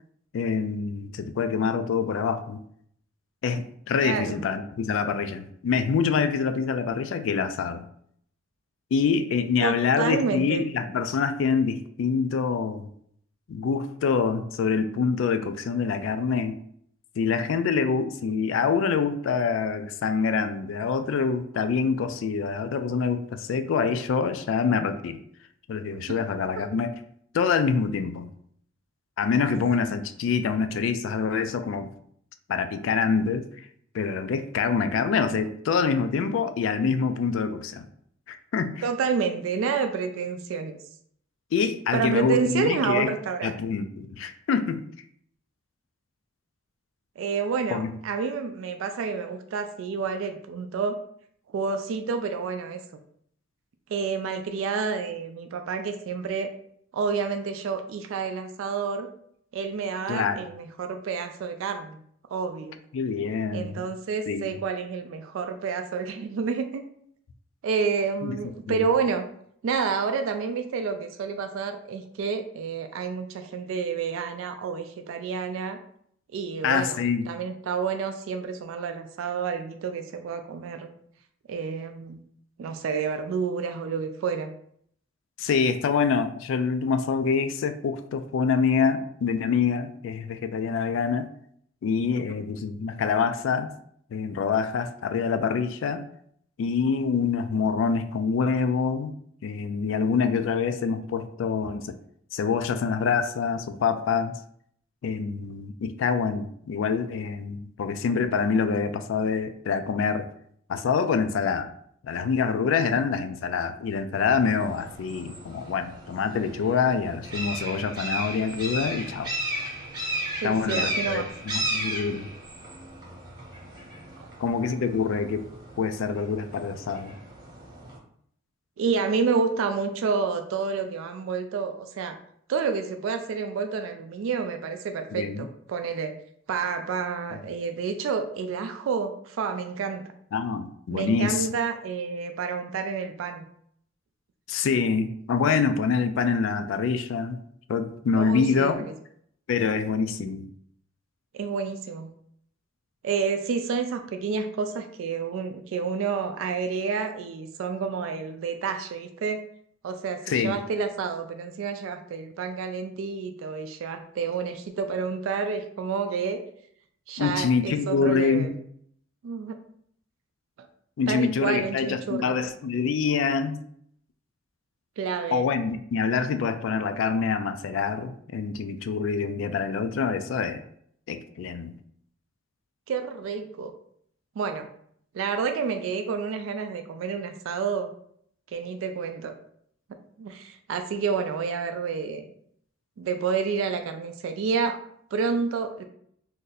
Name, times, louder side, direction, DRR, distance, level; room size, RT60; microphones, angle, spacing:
voice 1, 0.3-2.6 3.4-7.9 8.9-12.9 13.5-16.6 17.2-25.2 25.7-26.9 27.3-28.3 29.2-31.9 32.5-33.5 33.9-37.9 38.3-38.8 41.5-43.1 43.4-44.9 47.7-47.9 60.1-60.4 62.9-63.9 64.3-64.6 68.2-68.4 68.7-68.8 76.6-77.3 85.4-91.3 91.8-93.7 94.1-96.1 96.6-99.1 99.4-102.0 102.3-104.4 105.0-110.3 110.7-111.7 112.0-119.3 120.4-122.3 124.4-125.5 125.8-127.1 135.1-135.5 137.3-137.4 140.3-141.5 144.5-147.4 147.7-148.8 149.5-150.5 160.3-160.6 167.2-168.5 171.0-173.6 175.3-180.6 181.1-181.8, left 5 dB, 70° left, 9 dB, 0.3 m, -26 dB
voice 2, 4.0-4.4 9.6-10.6 26.1-26.2 38.8-40.8 41.9-43.5 47.2-51.0 51.5-53.0 53.9-56.5 56.9-59.1 59.5-62.0 62.3-62.8 63.5-66.9 67.6-69.2 69.6-75.8 76.3-77.0 77.3-80.9 81.5-82.2 82.6-84.5 120.4-121.3 124.2-124.3 128.8-132.2 132.5-136.1 136.5-140.0 140.9-143.4 148.1-148.9 151.3-152.1 153.0-159.4 159.8-166.4 167.1-168.5 169.2-169.6 171.1-172.4 175.0-175.5 182.9-183.7 184.4-184.7 185.1-187.9 188.5-189.3 190.2-192.3 193.0-194.8 195.1-195.8, right 5 dB, 80° right, 7 dB, 0.3 m, -29 dB
sound 1, 114.2-128.0, right 1 dB, 20° right, 0.9 m, -35 dB
2.6 x 2.5 x 3.9 m, 0.66 s
head